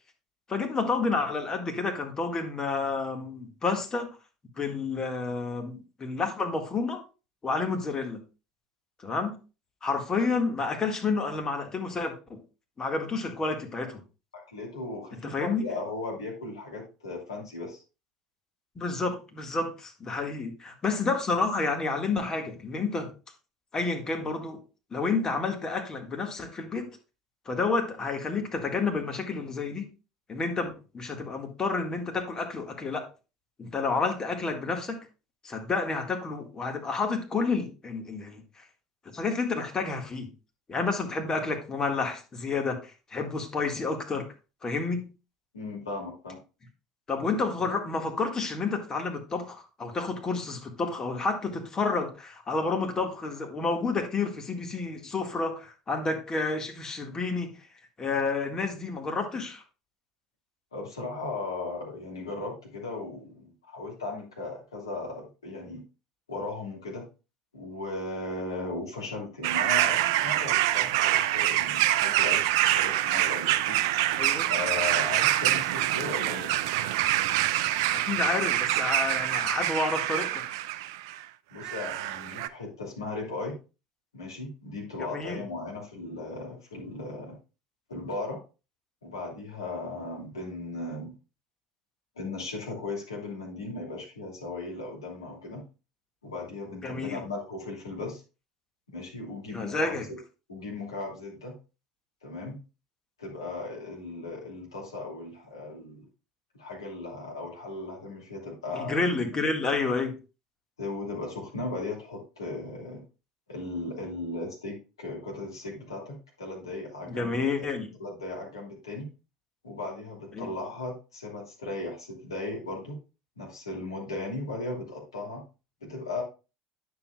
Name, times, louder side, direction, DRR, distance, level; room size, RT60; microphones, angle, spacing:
voice 1, 0.5-4.1 4.6-7.0 7.4-8.2 9.0-9.4 9.8-12.4 12.8-14.0 15.2-15.6 18.8-23.1 23.7-24.6 24.9-26.9 27.5-29.9 30.3-33.1 33.6-35.0 35.4-38.4 39.1-40.3 40.7-44.3 44.6-45.1 47.1-57.6 58.0-59.6 74.2-74.5 77.9-80.4 85.0-85.4 96.8-97.2 99.5-100.0 108.7-110.2 117.1-117.9 120.3-120.5, left 4 dB, 25° left, 5 dB, 1.8 m, -30 dB
voice 2, 14.3-17.8 45.5-46.4 60.7-65.8 66.3-67.1 67.5-73.8 74.5-76.5 81.5-83.6 84.1-87.4 87.9-88.4 89.0-91.1 92.2-95.6 96.2-98.2 98.9-100.2 100.5-101.6 102.2-102.6 103.2-106.1 106.6-109.0 109.3-109.4 110.8-113.0 113.5-117.7 118.0-119.1 119.6-123.0 123.4-125.4 125.8-126.2, left 2 dB, 75° left, -2 dB, 2.6 m, -37 dB
sound 1, 69.4-81.2 81.6-82.5, right 14 dB, 60° right, 0.4 m, -26 dB
9.5 x 7.1 x 2.3 m, 0.31 s
figure-of-eight pair, 65°, 3 cm